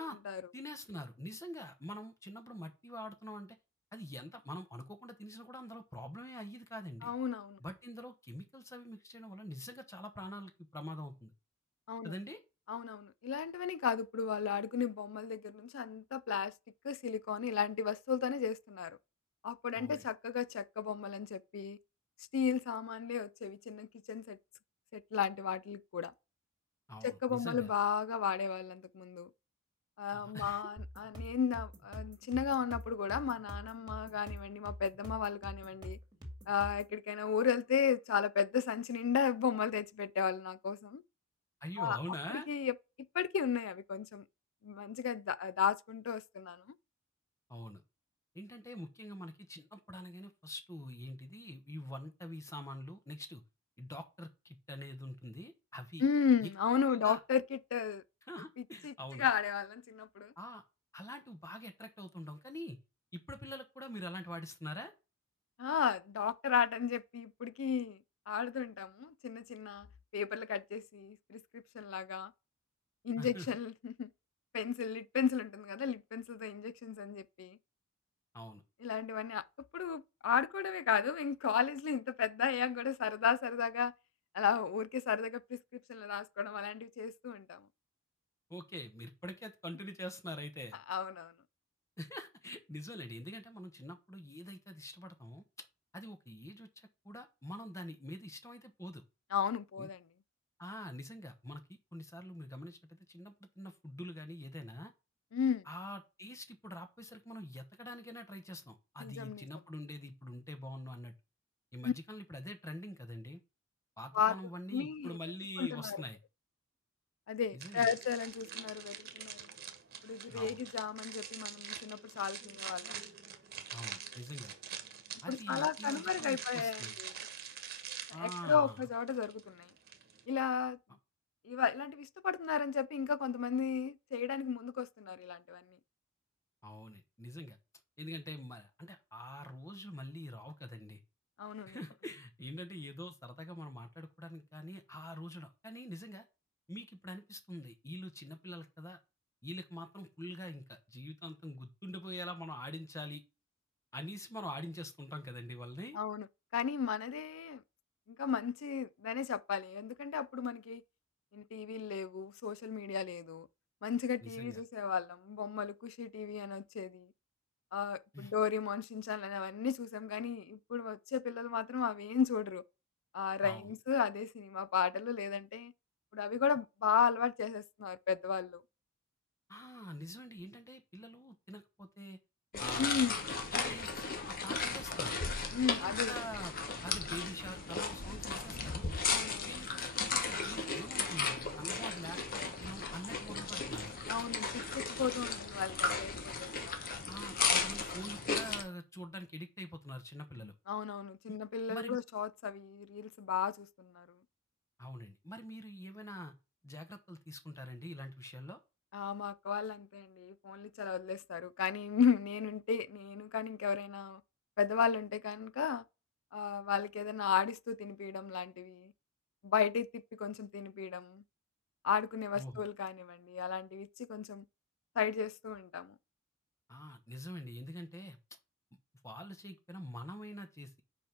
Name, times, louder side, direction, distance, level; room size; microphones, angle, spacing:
voice 1, 0.5-3.6 3.9-7.1 7.6-11.3 12.0-12.4 19.7-20.0 26.9-27.7 30.1-30.7 41.6-42.5 47.5-47.8 48.3-53.4 53.8-56.0 56.4-56.5 56.9-57.2 58.3-59.3 60.4-60.6 60.9-62.8 63.1-64.9 73.2-73.5 78.3-78.6 88.5-90.8 92.0-95.7 95.9-99.0 99.8-99.9 100.6-104.9 105.7-111.1 111.7-113.4 114.0-116.2 117.5-117.9 120.3-120.6 123.7-124.5 125.2-126.9 128.1-128.8 136.6-137.6 138.0-141.0 141.7-146.3 146.7-149.0 149.4-153.2 153.9-156.0 164.2-164.6 168.1-168.3 173.4-173.7 179.5-182.2 182.6-183.1 183.5-185.2 185.7-186.5 186.8-188.9 189.4-193.9 197.1-200.5 201.3-201.4 201.7-202.0 204.8-206.3 206.6-208.6 222.3-222.6 226.7-228.2 229.0-230.8, left 1 dB, 15° left, 1.0 m, -46 dB
voice 2, 7.0-7.6 11.9-12.1 12.7-16.5 16.8-19.0 19.4-21.8 22.3-24.4 24.9-26.1 27.0-29.3 30.0-36.0 36.5-41.0 41.8-42.0 42.3-44.2 44.6-46.7 56.0-58.0 58.6-60.3 65.6-69.9 70.1-72.3 73.0-74.1 74.5-77.6 78.8-79.4 79.7-83.9 84.3-87.7 90.9-91.3 99.3-100.0 105.3-105.6 109.0-109.5 111.8-111.9 114.1-114.4 114.7-115.2 115.6-116.0 117.3-119.5 120.0-123.0 125.3-127.1 128.1-129.7 130.3-130.8 131.4-135.8 141.4-141.8 155.9-156.3 156.5-157.6 158.2-160.8 161.3-163.5 163.8-167.1 167.7-172.6 173.1-175.7 176.1-178.6 182.8-183.2 185.5-186.2 189.1-189.5 194.1-196.8 200.7-204.1 208.9-214.2 214.6-215.8 216.3-218.9 219.4-221.2 221.8-224.4 225.0-225.9, left 7 dB, 75° left, 0.4 m, -34 dB
sound 1, 30.8-36.9, equal, 20° right, 2.1 m, -46 dB
sound 2, 117.6-130.3, right 8 dB, 50° right, 1.3 m, -46 dB
sound 3, 182.5-198.6, left 5 dB, 45° left, 1.2 m, -36 dB
5.2 x 5.1 x 6.0 m
head